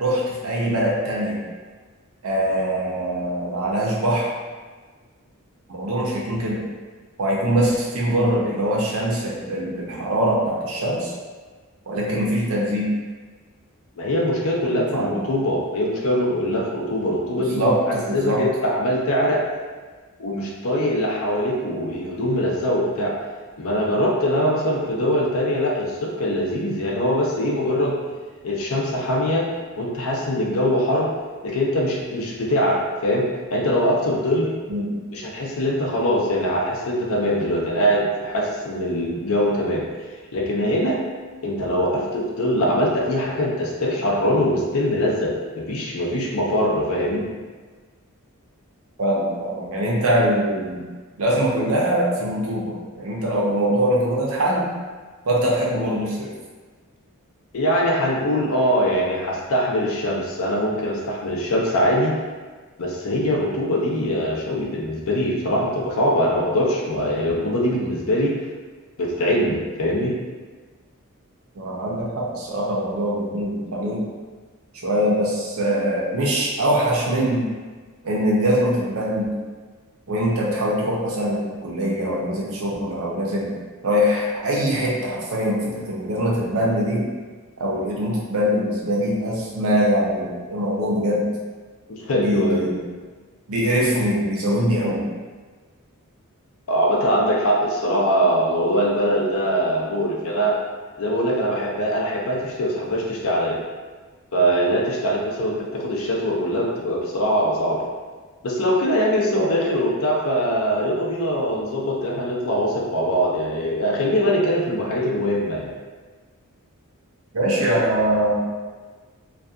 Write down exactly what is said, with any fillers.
رحت في اي بلد تانية آه ما عليهاش بحر، الموضوع مش هيكون كده. وهيكون بس في مجرد اللي هو الشمس بال- بالحراره بتاعت الشمس، ولكن مفيش تلزيق. ما هي المشكله كلها في ف- الرطوبه، هي المشكله كلها في الرطوبه الرطوبه دي بالظبط بتحسسك انت بالظبط. عمال تعرق ومش طايق اللي حواليك والهدوم ملزقه وبتاع. ما انا جربت ان انا مثلا في دول تانية، لا الصيف كان لذيذ يعني، هو بس ايه مجرد الشمس حامية وانت حاسس ان الجو حر، لكن انت مش مش بتعرق، فاهم يعني؟ انت لو وقفت في ظل مم. مش هتحس ان انت خلاص يعني، هتحس ان انت تمام دلوقتي، انا قاعد حاسس ان الجو تمام. لكن هنا انت لو وقفت في ظل عملت اي حاجة انت ستيل حران وستيل ملزق، مفيش مفيش مفر، فاهم؟ فاهمك فاهمك. يعني انت ال- الازمه كلها في الرطوبه، يعني انت لو موضوع الرطوبه ده اتحل فانت هتحب برضه الصيف. يعني هنقول اه يعني هستحمل الشمس، انا ممكن استحمل الشمس عادي، بس هي الرطوبة دي يا شوقي بالنسبة لي بصراحة بتبقى صعبة، انا ما اقدرش ما يعني الرطوبة دي بالنسبة لي بتتعبني، فاهمني؟ عندك حق الصراحه، الموضوع بيكون حنين شويه، بس آه، مش اوحش من ان الجزمه تتبل وانت بتحاول تروح مثلا الكليه، او نازل شغل، او نازل رايح اي حته حرفيا. فكره ان الجزمه تتبل دي او الهدوم تتبل بالنسبه لي ازمه، يعني الموضوع بجد ايوه ايوه. بي... بيقرفني وبيزودني قوي. عامة عندك حق الصراحة، موضوع البلل ده مقرف يعني. انا زي ما بقول لك انا بحبها، انا احبها تشتي بس ما بحبهاش تشتي عليا، فانها تشتي عليك مثلا وانت بتاخد الشتوى كلها بتبقى بصراحة صعبة. بس لو كده يعني لسه داخل وبتاع، فيلا بينا نظبط ان احنا نطلع مصيف مع بعض يعني، خلينا بقى نتكلم في الحاجات المهمة يعني. ماشي. انا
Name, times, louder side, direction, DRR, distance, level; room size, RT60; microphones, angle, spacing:
voice 1, 0.0-1.4 2.2-4.3 5.7-6.6 7.2-11.1 11.9-12.9 14.9-15.3 17.4-18.4 34.7-35.0 49.0-50.9 51.2-54.7 55.2-56.3 71.5-74.1 74.8-77.5 78.0-79.3 80.1-83.5 83.8-87.1 87.6-91.3 92.1-92.8 93.5-95.1 109.3-109.5 117.3-118.4, equal, 70° right, -3 dB, 0.6 m, -22 dB
voice 2, 14.0-19.4 20.2-23.1 23.6-28.0 28.4-29.5 29.8-31.1 31.4-34.5 35.1-39.8 40.3-41.0 41.4-47.3 57.5-62.1 62.8-68.3 69.0-70.1 91.9-92.7 96.7-100.6 101.0-103.6 104.3-107.8 108.4-115.7, equal, 65° left, -2 dB, 0.5 m, -22 dB
2.7 x 2.3 x 2.3 m, 1.4 s
head